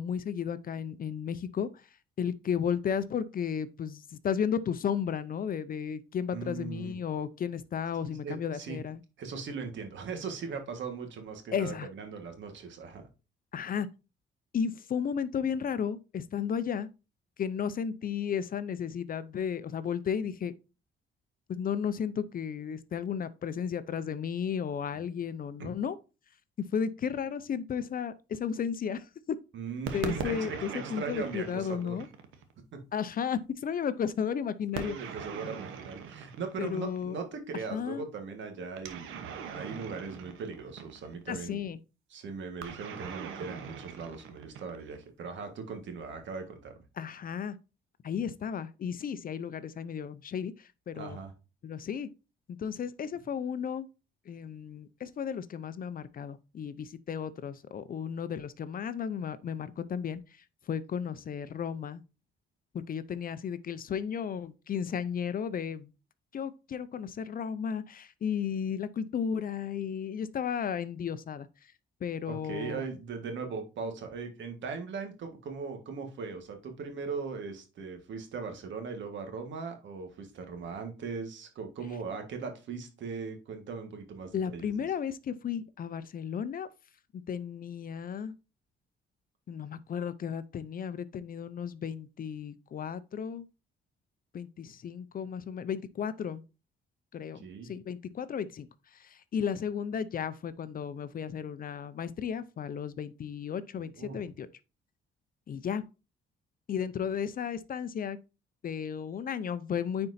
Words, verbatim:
muy seguido acá en, en México, el que volteas porque pues estás viendo tu sombra, ¿no? De, de quién va atrás de mí Mm, o quién está o si me cambio eh, de sí, acera. eso sí lo entiendo. Eso sí me ha pasado mucho más que nada Esa, caminando en las noches. Ajá. ajá. Y fue un momento bien raro estando allá que no sentí esa necesidad de, o sea, volteé y dije, pues no, no siento que esté alguna presencia atrás de mí o alguien o no, no. Y fue de qué raro siento esa, esa ausencia Mm, de ese, de ese punto extraño de a mi cuidado, acosador. ¿no? Ajá, extraño mi acosador imaginario, Mi acosador imaginario. No, pero no, no pero, te creas, ajá, luego también allá hay, hay lugares muy peligrosos. A mí también así. sí me, me dijeron que no me metiera en muchos lados cuando yo estaba de viaje. Pero ajá, tú continúa, acaba de contarme. Ajá, ahí estaba. Y sí, sí hay lugares ahí medio shady, pero, Ajá. pero sí. Entonces, ese fue uno, em, ese fue de los que más me ha marcado y visité otros. O- Uno de los que más, más me, mar- me marcó también fue conocer Roma, porque yo tenía así de que el sueño quinceañero de yo quiero conocer Roma y la cultura y yo estaba endiosada, Ok, ay, pero de, de nuevo, pausa. Eh, En timeline, ¿cómo, cómo, cómo fue? O sea, ¿tú primero este, fuiste a Barcelona y luego a Roma? ¿O fuiste a Roma antes? ¿Cómo, cómo- a qué edad fuiste? Cuéntame un poquito más la detalles de primera eso. vez que fui a Barcelona tenía, no me acuerdo qué edad tenía, habré tenido unos veinticuatro, veinticinco más o menos, veinticuatro creo, Ok. sí, veinticuatro, veinticinco. Y la segunda ya fue cuando me fui a hacer una maestría, fue a los veintiocho, veintisiete, Oh, veintiocho. Y ya. Y dentro de esa estancia de un año fue muy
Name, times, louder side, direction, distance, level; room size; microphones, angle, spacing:
voice 1, 0.0-1.7 2.2-9.0 11.5-11.9 13.5-13.9 14.5-16.9 17.4-20.5 21.5-26.0 26.7-29.4 29.9-32.1 32.9-34.9 36.6-37.2 37.7-38.0 41.3-41.8 47.0-47.6 48.0-51.2 51.6-52.1 52.5-53.9 54.3-60.2 60.7-62.0 62.7-65.9 66.3-71.5 72.0-72.8 84.3-86.7 87.1-88.3 89.5-93.5 94.3-96.4 97.1-98.7 99.0-104.5 105.5-105.8 106.7-108.2 108.6-110.1, left 7 dB, 45° left, 0.6 m, -34 dB
voice 2, 6.3-7.0 8.0-8.8 9.2-13.0 25.6-25.7 29.5-32.0 32.7-32.8 34.7-41.7 42.1-46.7 50.9-51.3 72.2-84.7 97.3-97.7 103.8-104.2, right 5 dB, 70° right, 1.6 m, -39 dB
sound 1, 29.9-32.5 34.7-37.1 38.8-41.2 42.6-45.0, right 7 dB, 90° right, 1.0 m, -41 dB
9.5 x 4.4 x 2.7 m
cardioid pair, 90°, 20 cm